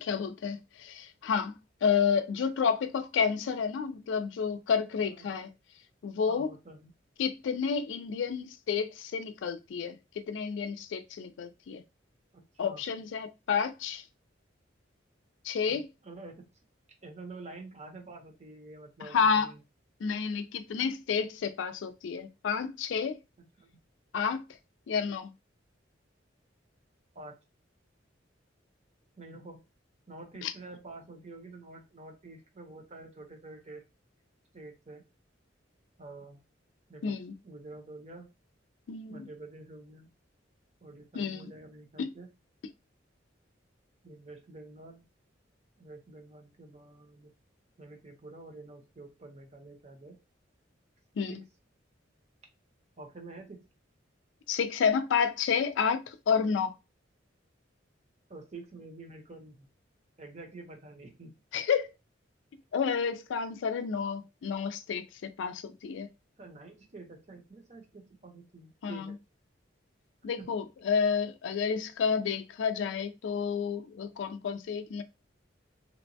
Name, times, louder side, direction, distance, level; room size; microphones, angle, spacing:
voice 1, 0.0-5.5 6.0-6.5 7.2-10.0 10.3-11.8 12.6-14.0 15.4-15.9 19.0-19.5 20.0-23.2 24.1-24.5 24.9-25.3 30.4-30.5 37.0-37.3 38.9-39.3 41.1-41.5 42.0-42.1 51.2-51.4 54.5-56.7 61.5-61.9 62.7-66.1 68.8-69.1 70.2-75.0, left 6 dB, 75° left, 0.3 m, -30 dB
voice 2, 4.9-5.3 6.3-6.9 12.3-12.8 15.7-16.5 17.0-19.6 23.4-23.8 27.1-27.4 29.2-29.6 30.1-33.9 34.5-35.0 36.0-36.4 36.9-37.2 37.4-38.3 39.1-40.1 40.8-42.3 44.0-45.0 45.8-47.3 47.8-50.2 51.3-51.4 53.0-53.6 58.3-59.7 60.2-61.4 66.4-69.2 70.4-70.5, right 2 dB, 35° right, 0.7 m, -48 dB
2.9 x 2.2 x 2.6 m
head